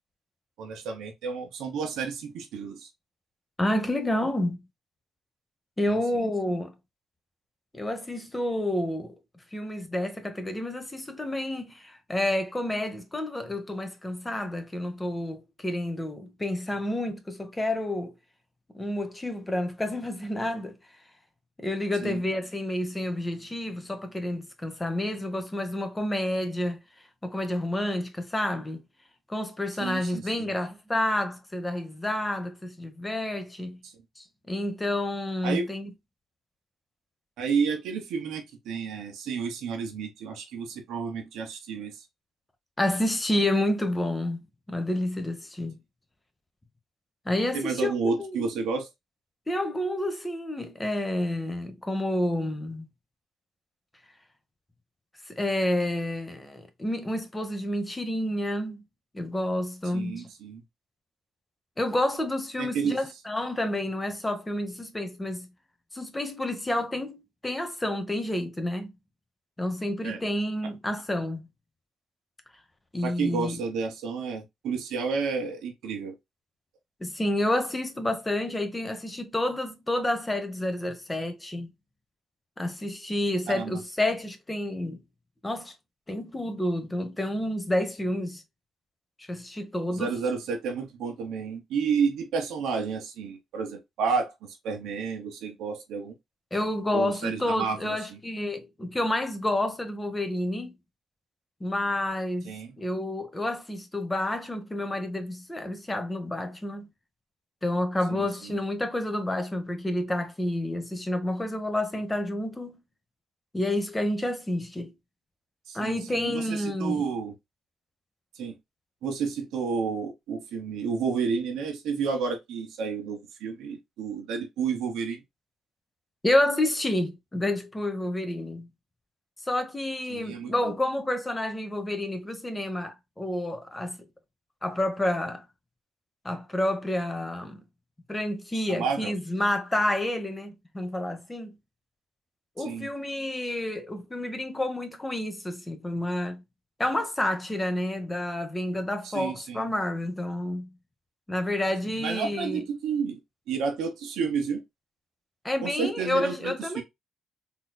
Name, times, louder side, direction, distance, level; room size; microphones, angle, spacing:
voice 1, 0.6-2.9 5.9-6.0 22.0-22.2 29.8-30.5 33.8-33.9 35.4-35.7 37.4-41.9 47.5-48.9 59.9-60.6 62.6-63.0 70.0-70.2 73.0-76.1 83.5-83.8 89.9-96.2 96.9-98.2 102.4-102.8 108.1-108.6 115.7-117.3 118.4-118.6 119.0-125.2 130.1-130.7 138.7-139.1 142.6-142.9 149.0-149.6 151.8-153.2 153.5-154.6 155.6-156.8, right 5 dB, 85° right, 1.1 m, -31 dB
voice 2, 3.6-4.6 5.8-6.7 7.7-9.1 9.5-18.1 18.7-20.8 21.6-26.8 27.2-28.8 29.3-33.8 34.2-35.9 42.8-45.8 47.3-48.5 49.5-52.9 55.3-58.8 59.1-60.3 61.8-65.5 65.9-68.9 69.6-71.5 72.9-73.6 77.0-81.7 82.6-85.0 85.4-85.7 86.1-88.4 89.3-90.1 96.5-100.8 101.6-106.9 107.6-112.8 113.5-114.9 115.7-117.0 126.2-128.7 129.5-134.0 134.6-135.4 136.2-137.6 138.1-141.5 142.6-146.4 146.8-150.7 151.3-152.6 155.4-156.8, left 1 dB, 15° left, 0.8 m, -29 dB
3.9 x 2.9 x 2.2 m
cardioid pair, 90°, 0 cm